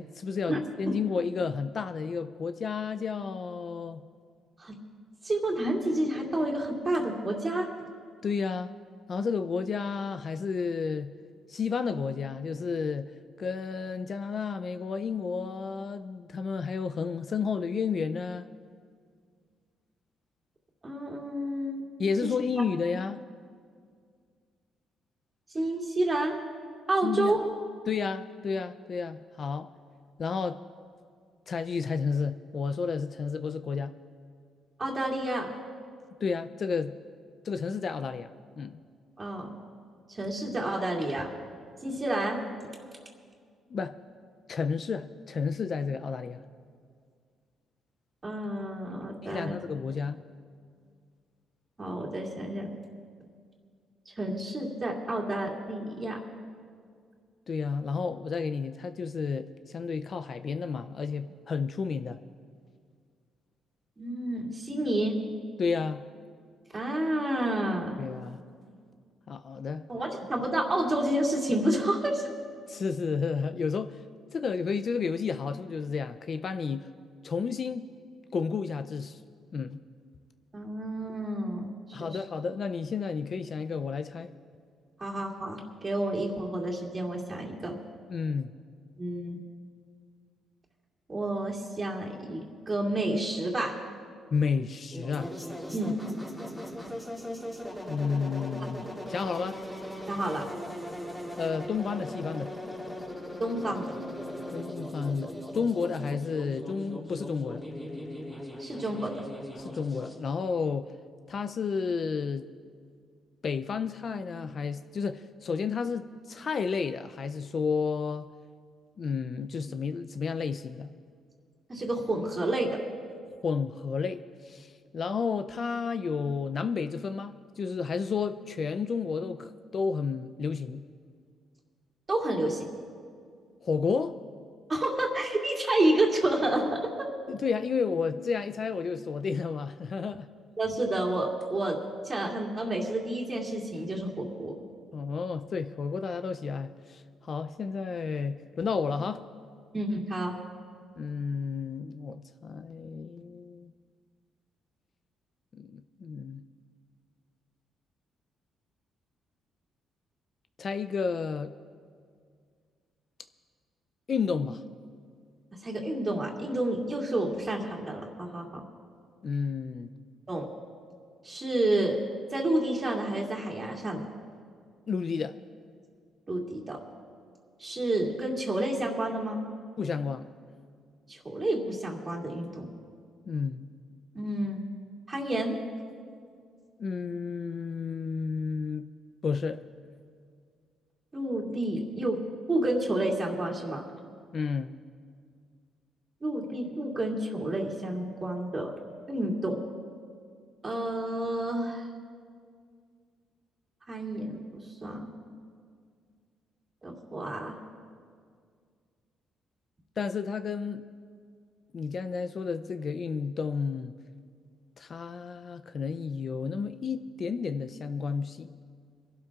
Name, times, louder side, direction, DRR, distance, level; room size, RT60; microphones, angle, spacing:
voice 1, 0.0-4.0 8.2-8.7 9.1-11.1 11.5-13.1 13.4-18.5 22.0-23.2 27.0-27.4 27.9-29.7 30.2-30.6 31.5-33.9 36.2-36.9 37.4-38.3 38.6-38.8 43.7-43.9 44.5-46.4 49.2-50.2 57.5-62.2 65.6-66.0 68.0-68.4 69.3-69.8 72.7-74.0 74.3-76.9 77.2-77.9 78.3-79.2 79.5-79.8 81.9-84.3 88.1-88.5 94.3-95.3 97.9-99.6 101.4-102.5 104.5-107.7 109.6-110.9 111.3-112.5 113.4-118.3 119.0-120.9 123.3-130.8 133.6-134.2 137.3-140.3 144.9-149.2 151.0-153.7 155.5-156.4 160.6-161.5 164.1-164.6 169.2-169.9 174.9-175.4 179.8-180.3 183.3-183.7 186.8-188.9 189.2-189.6 194.3-194.8 210.0-210.8 211.7-213.9 214.8-218.5, left 5 dB, 50° left, 10 dB, 0.4 m, -31 dB
voice 2, 5.2-7.7 20.8-21.8 22.2-22.3 25.5-26.3 26.9-27.5 34.8-35.5 39.2-39.5 40.1-41.3 41.8-42.4 48.2-49.6 51.8-52.7 54.1-56.2 64.0-65.2 66.7-68.0 69.9-72.3 80.5-81.7 82.0-82.1 85.0-87.7 89.0-89.4 91.1-93.8 95.7-96.0 100.1-100.5 103.4-103.9 108.6-109.1 121.7-122.8 132.1-132.7 134.7-137.1 140.6-141.8 142.0-144.5 149.7-150.3 165.6-168.6 170.3-170.5 171.2-172.0 172.3-174.1 176.3-176.8 177.6-179.4 181.1-182.7 184.1-184.6 185.1-185.6 191.1-192.2 192.5-193.9 196.2-198.7 199.1-199.7 200.6-201.9 203.9-205.1 206.8-207.6, right 1 dB, 30° right, -2 dB, 2.5 m, -30 dB
sound 1, 94.9-110.2, equal, 5° left, 2.6 m, -39 dB
29.5 x 12.0 x 2.4 m, 2.1 s
cardioid pair, 90°, 0 cm